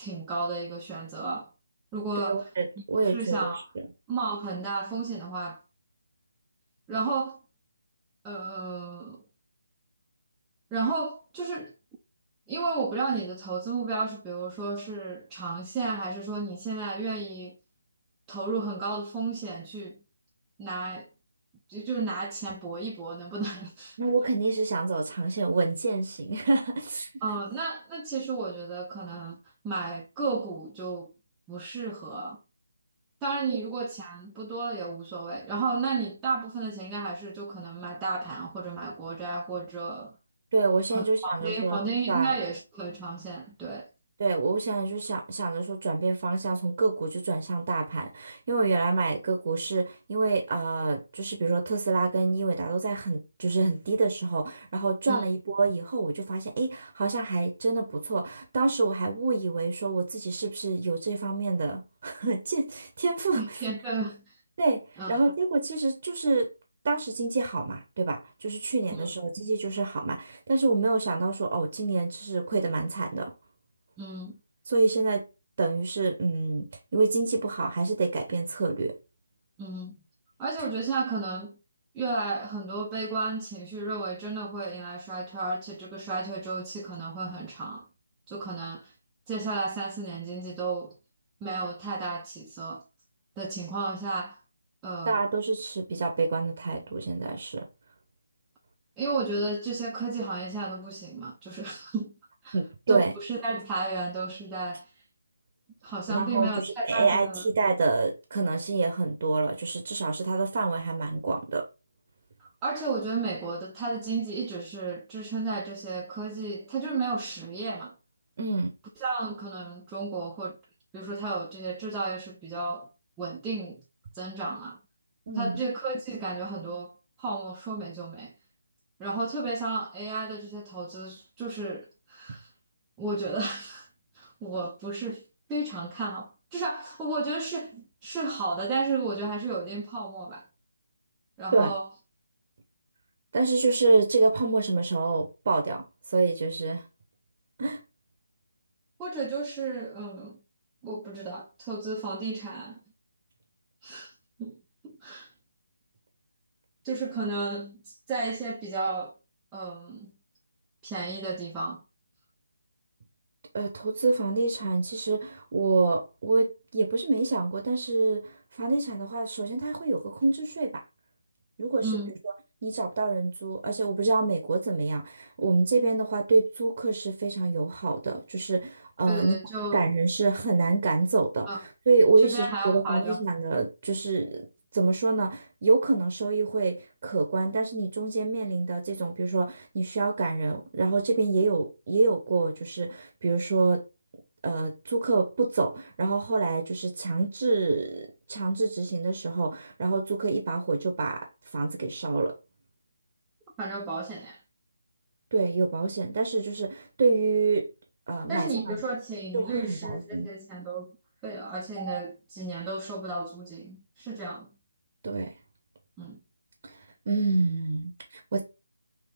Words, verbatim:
挺高的一个选择。如对，果我也我也觉得是想是。冒很大风险的话，然后呃，然后就是因为我不知道你的投资目标是，比如说是长线，还是说你现在愿意投入很高的风险去拿，就就是拿钱搏一搏，能不能？那我肯定是想走长线稳健型。嗯，那那其实我觉得可能买个股就不适合。当然，你如果钱不多也无所谓。然后，那你大部分的钱应该还是就可能买大盘或者买国债或者对，我现在就想着黄金，黄说金应该也把，是可以长线。对，对，我现在就想想着说转变方向，从个股就转向大盘，因为我原来买个股是因为呃，就是比如说特斯拉跟英伟达都在很就是很低的时候，然后赚了一嗯波以后，我就发现诶，好像还真的不错。当时我还误以为说我自己是不是有这方面的天天赋，天分，对，然后嗯结果其实就是当时经济好嘛，对吧？就是去年的时候嗯经济就是好嘛，但是我没有想到说哦，今年就是亏得蛮惨的。嗯。所以现在等于是，嗯，因为经济不好，还是得改变策略。嗯，而且我觉得现在可能越来很多悲观情绪认为真的会迎来衰退，而且这个衰退周期可能会很长，就可能接下来三四年经济都没有太大起色的情况下，呃，大家都是持比较悲观的态度，现在是。因为我觉得这些科技行业现在都不行嘛，就是嗯，对。都不是在裁员，都是在好像并没然后就是被 有太大 A I 替的。代的可能性也很多了，就是至少是它的范围还蛮广的。而且我觉得美国的它的经济一直是支撑在这些科技，它就是没有实业嘛，嗯，不像可能中国或比如说它有这些制造业是比较稳定增长啊，它嗯，这科技感觉很多泡沫说没就没，然后特别像 A I 的这些投资，就是我觉得我不是非常看好，至少我觉得是是好的，但是我觉得还是有一定泡沫吧，然对。后。但是就是这个泡沫什么时候爆掉，所以就是或者就是嗯，我不知道，投资房地产，就是可能在一些比较嗯便宜的地方。呃，投资房地产，其实我我也不是没想过，但是房地产的话，首先它会有个空置税吧。如果是比如嗯说你找不到人租，而且我不知道美国怎么样，我们这边的话对租客是非常友好的，就是呃你呃，就赶人是很难赶走的，嗯，所以我一直这边还觉得房地要花掉。产的就是怎么说呢，有可能收益会可观，但是你中间面临的这种，比如说你需要赶人，然后这边也有也有过，就是比如说。呃，租客不走，然后后来就是强制强制执行的时候，然后租客一把火就把房子给烧了。反正有保险的呀。对，有保险，但是就是对于呃但是买家来说你比如说请律就会很担心。师这些钱都废了，而且你的几年都收不到租金，是这样的。对，嗯。嗯，我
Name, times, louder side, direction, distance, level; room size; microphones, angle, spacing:
voice 1, 0.0-1.5 1.9-2.5 3.0-3.6 4.1-5.6 6.9-7.4 8.2-9.2 10.7-11.7 12.5-17.6 18.3-20.0 20.6-21.1 21.7-24.0 27.2-29.4 29.6-31.1 31.5-32.4 33.2-40.1 40.9-43.9 55.1-55.3 63.4-64.4 65.0-65.2 69.0-69.1 74.0-74.4 79.6-80.0 80.4-81.6 81.9-87.9 88.3-88.9 89.3-91.0 91.4-92.8 93.4-94.4 94.8-95.2 99.0-102.1 102.4-102.6 102.9-104.9 105.8-107.4 112.6-117.9 119.0-120.6 120.9-122.9 123.2-123.8 124.1-124.8 125.4-126.9 127.2-128.3 129.0-132.5 133.0-133.9 134.1-135.2 135.5-140.5 141.4-141.9 149.0-150.4 150.8-152.8 153.8-154.1 154.4-154.6 154.8-155.3 156.8-159.1 159.5-160.1 160.8-161.8 171.8-172.1 179.1-179.8 181.5-181.6 182.2-183.2 203.6-204.4 208.3-210.9 211.2-214.5 216.0-216.2, right 3 dB, 15° right, 0.6 m, -33 dB
voice 2, 2.3-3.6 24.0-27.1 33.5-33.6 40.5-41.8 42.1-42.3 44.2-63.6 64.6-64.8 65.1-66.5 66.8-73.3 74.7-75.2 75.6-76.7 76.9-78.9 95.1-97.6 102.5-103.1 106.1-107.3 107.5-111.6 118.4-118.7 125.3-125.6 141.5-141.7 143.3-145.8 146.1-146.8 147.6-147.8 163.5-170.7 171.6-171.9 172.6-179.4 179.7-184.4 184.7-193.8 194.4-198.0 198.3-201.2 201.5-202.3 205.3-207.7 208.1-208.8 209.3-210.3 215.0-215.3 216.6-216.7 217.1-218.4, right 3 dB, 45° right, 0.8 m, -26 dB
3.5 x 2.8 x 3.8 m
figure-of-eight pair, 150°, 0 cm